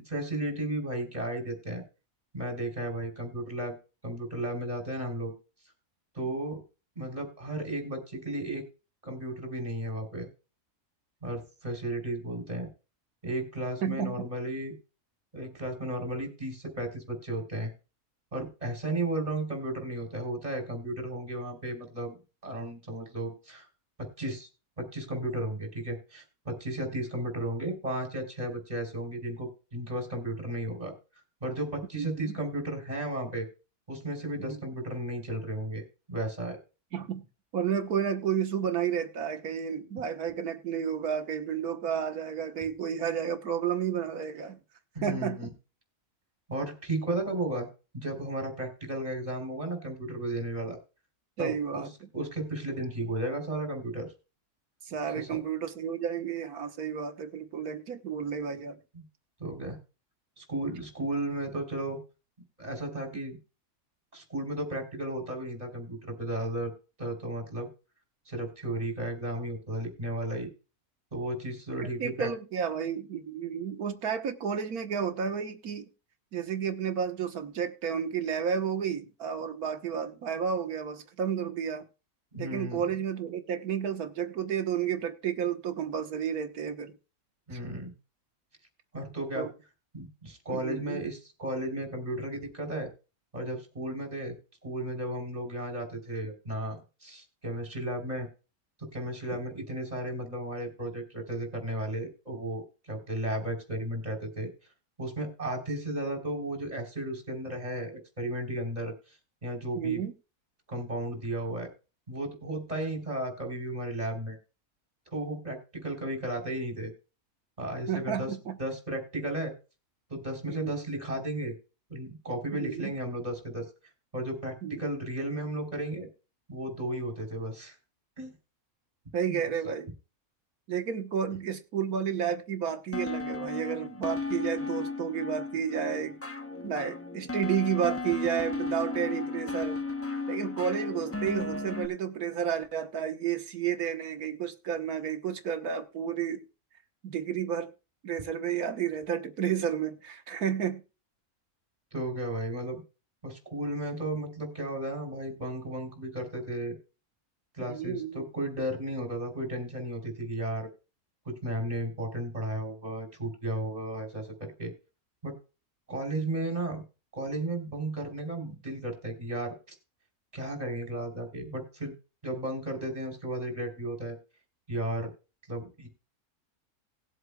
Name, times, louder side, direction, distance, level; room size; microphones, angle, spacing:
voice 1, 0.0-1.8 2.3-3.8 4.0-5.3 6.1-6.6 6.9-8.7 9.0-10.3 11.2-12.7 13.2-14.7 15.3-17.7 18.3-23.7 24.0-24.5 24.8-30.9 31.4-33.5 33.9-36.6 44.9-45.5 46.5-47.7 47.9-50.8 51.4-51.9 52.1-54.1 55.1-55.4 58.9-59.0 59.4-59.8 60.4-62.0 62.6-63.4 64.1-66.7 67.0-67.7 68.3-70.5 71.1-72.3 82.3-82.9 87.5-87.9 88.9-89.5 89.9-92.9 93.3-94.4 94.6-98.3 98.8-104.5 105.0-108.9 109.4-110.0 110.7-111.7 112.1-114.4 115.1-116.9 117.6-119.5 120.1-121.5 121.9-123.7 124.1-126.1 126.5-127.7 128.2-128.3 129.3-129.7 151.9-152.8 153.2-156.8 157.5-160.7 161.2-164.7 165.2-165.4 165.9-166.8 167.1-169.5 170.3-171.9 172.2-174.2 174.7-175.1 175.5-175.9, right 1 dB, 25° right, 3.4 m, -34 dB
voice 2, 13.8-14.2 31.9-32.3 34.4-34.6 36.9-37.2 37.5-44.6 45.0-45.4 51.4-52.1 54.8-58.8 71.8-75.9 76.3-81.8 82.4-87.0 89.3-89.5 90.5-91.1 109.8-110.1 117.9-118.6 120.5-120.8 122.5-122.9 124.6-124.7 129.1-129.9 130.7-136.2 136.6-139.8 140.3-146.4 147.0-147.7 148.0-150.8 157.7-158.2, right 8 dB, 80° right, 1.6 m, -31 dB
sound 1, 132.9-141.9, left 3 dB, 15° left, 0.4 m, -35 dB
19.0 x 8.0 x 2.2 m
omnidirectional pair, 1.6 m